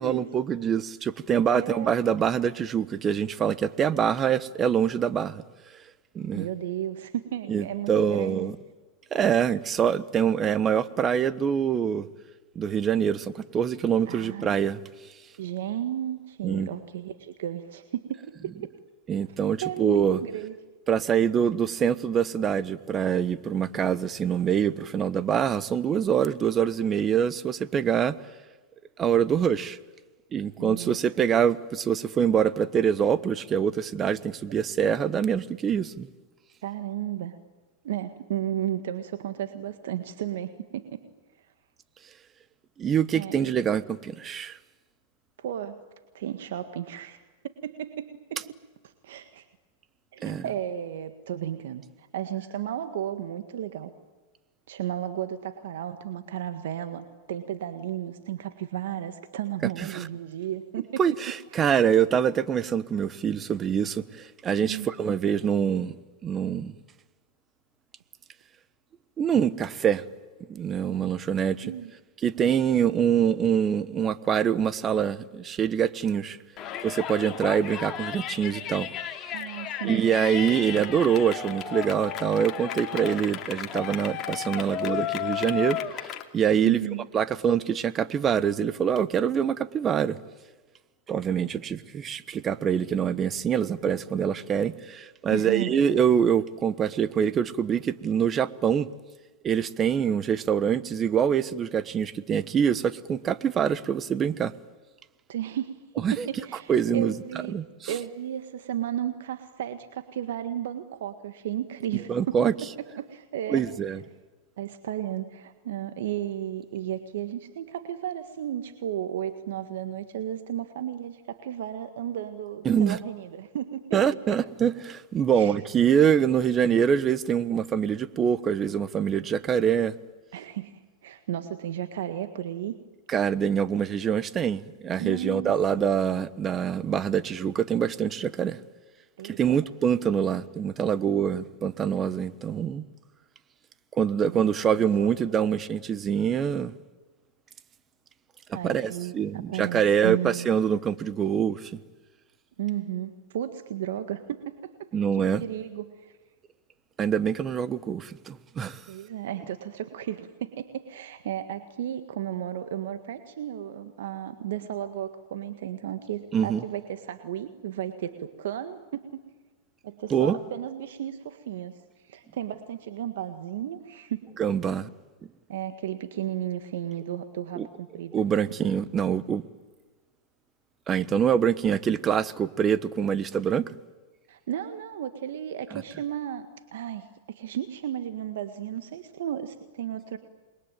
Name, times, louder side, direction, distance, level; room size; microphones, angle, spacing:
voice 1, 0.0-5.4 6.1-6.5 7.5-8.6 9.1-12.1 12.5-14.8 16.4-16.7 19.1-20.2 20.9-28.2 29.0-29.8 30.3-36.1 42.8-44.6 50.2-50.4 61.0-66.0 66.2-66.7 69.2-70.0 70.5-71.7 72.2-76.4 76.8-78.9 79.8-86.8 87.1-90.2 91.1-98.9 99.4-104.5 106.0-106.3 106.7-107.1 107.5-107.6 112.1-112.5 113.5-114.0 122.6-123.0 123.9-129.9 133.1-138.6 139.2-142.9 144.0-146.7 148.5-151.8 154.9-155.4 157.0-158.8 166.3-166.6 170.1-170.4 174.4-174.9 177.5-177.7 178.1-179.4 180.9-183.7, right 8 dB, 25° right, 1.2 m, -25 dB
voice 2, 1.5-1.9 6.3-8.5 14.1-14.6 15.4-18.4 19.6-20.6 30.6-31.0 36.6-37.4 37.8-41.0 43.1-43.5 45.4-45.8 46.1-47.2 47.6-48.5 48.8-49.5 50.1-53.9 54.7-61.0 61.5-61.7 64.6-64.9 71.6-71.9 77.4-77.5 79.3-80.0 80.5-81.1 86.6-87.1 95.3-95.7 105.3-113.6 114.6-124.0 125.3-125.6 126.3-126.5 130.3-132.7 135.0-135.8 139.2-139.6 144.2-145.5 148.5-150.5 152.6-154.7 155.3-156.1 158.9-169.2 169.8-171.7 172.0-174.2 175.5-178.1 184.3-190.2, right 11 dB, 75° right, 1.7 m, -34 dB
Yell, 76.6-86.2, left 10 dB, 30° left, 2.8 m, -34 dB
28.0 x 22.0 x 9.1 m
hypercardioid pair, 130°, 0 cm